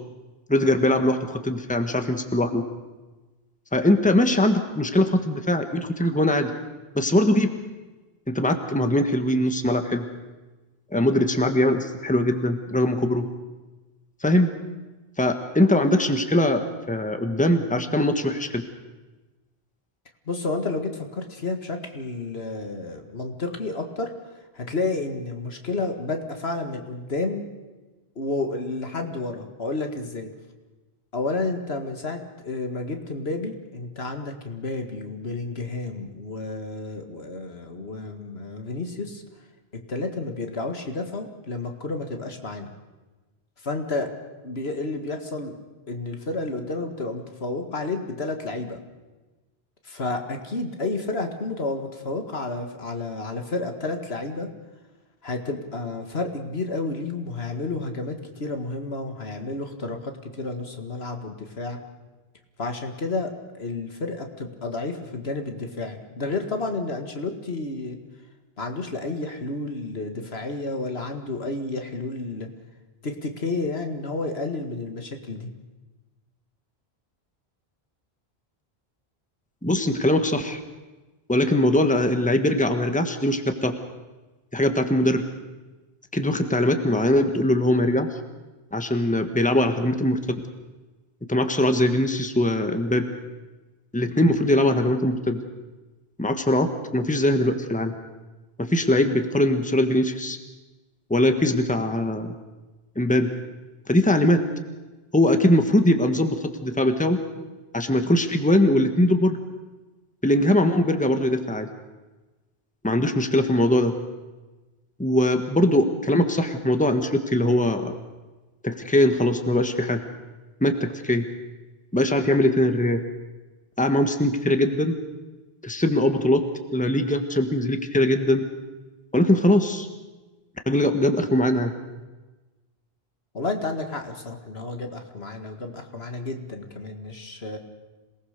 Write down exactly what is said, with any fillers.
روديجر بيلعب لوحده في خط الدفاع مش عارف يمسكه لوحده. فانت ماشي عندك مشكله في خط الدفاع يدخل فيك جوان عادي، بس برضه جيب. انت معاك مهاجمين حلوين، نص ملعب حلو، آه، مودريتش معاك بيعمل اسيستات حلوه جدا رغم كبره، فاهم؟ فانت ما عندكش مشكله آه، قدام عشان تعمل ماتش وحش كده. بص، هو انت لو جيت فكرت فيها بشكل آه، منطقي اكتر، هتلاقي ان المشكله بادئه فعلا من قدام ولحد ورا. هقول لك ازاي. اولا انت من ساعه آه، ما جبت مبابي، انت عندك مبابي وبيلينجهام و... و... وفينيسيوس، التلاتة ما بيرجعوش يدافعوا لما الكرة ما تبقاش معانا. فانت بي... إيه اللي بيحصل؟ ان الفرقة اللي قدامك بتبقى متفوقة عليك بثلاث لعيبة. فاكيد اي فرقة هتكون متو- متفوقة على على على فرقة بثلاث لعيبة، هتبقى فرق كبير قوي ليهم، وهيعملوا هجمات كتيرة مهمة، وهيعملوا اختراقات كتيرة نص الملعب والدفاع. فعشان كده الفرقة بتبقى ضعيفة في الجانب الدفاعي. ده غير طبعا ان انشيلوتي ما عندوش لا اي حلول دفاعية، ولا عنده اي حلول تكتيكية، يعني ان هو يقلل من المشاكل دي. بص انت كلامك صح، ولكن موضوع الل- اللعيب يرجع او ما يرجعش دي مش حاجه بتاعته، دي حاجه بتاعت المدرب. اكيد واخد تعليمات معينه بتقول له ان هو ما يرجعش عشان بيلعبوا على الهجمات المرتده. انت معاك سرعات زي فينيسيوس ومبابي، الاثنين المفروض يلعبوا على الهجمات المرتده. معاك سرعات مفيش زيها دلوقتي في العالم، مفيش لعيب بيتقارن بسرعه فينيسيوس ولا البيس بتاع امبابي. فدي تعليمات، هو اكيد المفروض يبقى مظبط خط الدفاع بتاعه عشان ما يدخلش فيه جوان والاثنين دول بره. بلينجهام عموما بيرجع برضه يدافع عادي، ما عندوش مشكله في الموضوع ده. وبرضه كلامك صح في موضوع انشيلوتي اللي هو تكتيكيا خلاص ما بقاش في حاجه، مات تكتيكيا، ما بقاش عارف يعمل ايه تاني الريال. قعد معاهم سنين كتيره جدا، كسبنا اه بطولات لا ليجا تشامبيونز ليج كتيره جدا، ولكن خلاص الراجل جاب جاب اخره معانا يعني. والله انت عندك حق بصراحة، ان هو جاب اخر معانا، وجاب اخر معانا جدا كمان. مش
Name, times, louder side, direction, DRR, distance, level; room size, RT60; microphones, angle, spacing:
voice 1, 0.5-2.6 3.7-6.5 6.9-7.5 8.3-10.0 10.9-13.2 14.2-14.5 15.2-18.6 79.6-80.6 81.3-83.7 84.5-85.2 86.1-88.1 88.7-90.4 91.3-93.1 93.9-95.4 96.2-97.9 98.6-100.4 101.1-102.3 102.9-103.3 103.9-104.4 105.1-106.4 106.6-107.2 107.7-109.4 110.2-111.7 112.8-113.9 115.0-117.9 118.6-120.0 120.6-121.3 121.9-123.0 123.8-125.0 125.6-126.4 126.7-128.4 129.1-129.9 130.7-131.7, left 1 dB, 5° left, 6 dB, 1.5 m, -21 dB
voice 2, 20.3-24.1 24.5-27.5 28.2-30.3 31.1-39.2 39.9-42.7 43.6-44.1 44.4-45.5 45.9-48.8 49.8-54.5 55.2-61.8 62.6-68.0 68.6-72.5 73.0-75.5 133.3-137.6, left 3 dB, 75° left, 5 dB, 2.2 m, -31 dB
26.5 x 19.0 x 6.7 m, 1.2 s
omnidirectional pair, 1.0 m